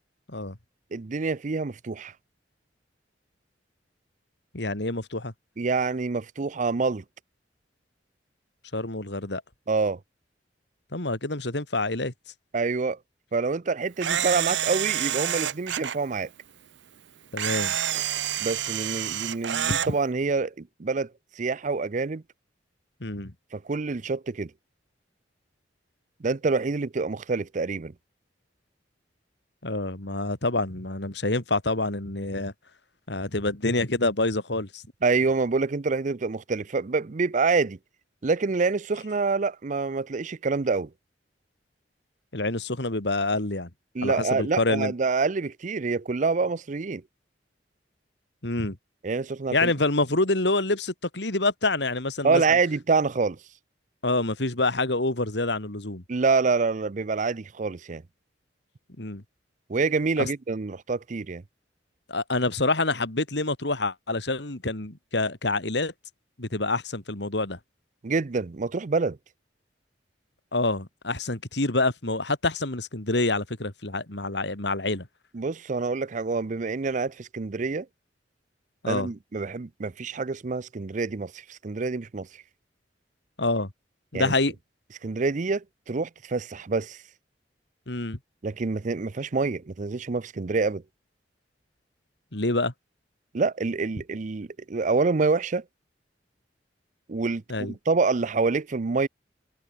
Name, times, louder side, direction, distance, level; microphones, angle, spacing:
voice 1, 0.9-2.1 5.6-7.0 9.7-10.0 12.5-13.0 13.3-16.3 18.4-21.1 21.4-22.2 23.5-24.5 26.2-27.9 35.0-37.8 38.2-40.9 43.9-47.0 49.0-49.7 52.2-53.4 56.1-58.0 59.7-61.4 68.0-69.2 75.3-77.9 78.9-82.3 84.1-84.3 85.0-87.0 88.4-90.8 93.3-95.6 97.1-99.1, right 4 dB, 45° right, 0.5 m, -26 dB
voice 2, 4.5-5.3 8.7-9.4 10.9-12.1 17.3-17.7 19.7-19.8 23.0-23.3 29.6-32.5 33.1-34.8 42.3-43.7 44.0-44.9 48.4-48.8 49.5-52.4 54.0-56.0 59.0-59.2 60.2-60.3 62.1-65.9 66.4-67.6 70.5-75.1 78.8-79.1 83.4-83.7 84.1-84.5 87.9-88.2 92.3-92.7 97.5-97.7, left 2 dB, 70° left, 2.8 m, -27 dB
Camera, 14.0-16.0 17.4-19.9, right 10 dB, 80° right, 0.8 m, -28 dB
head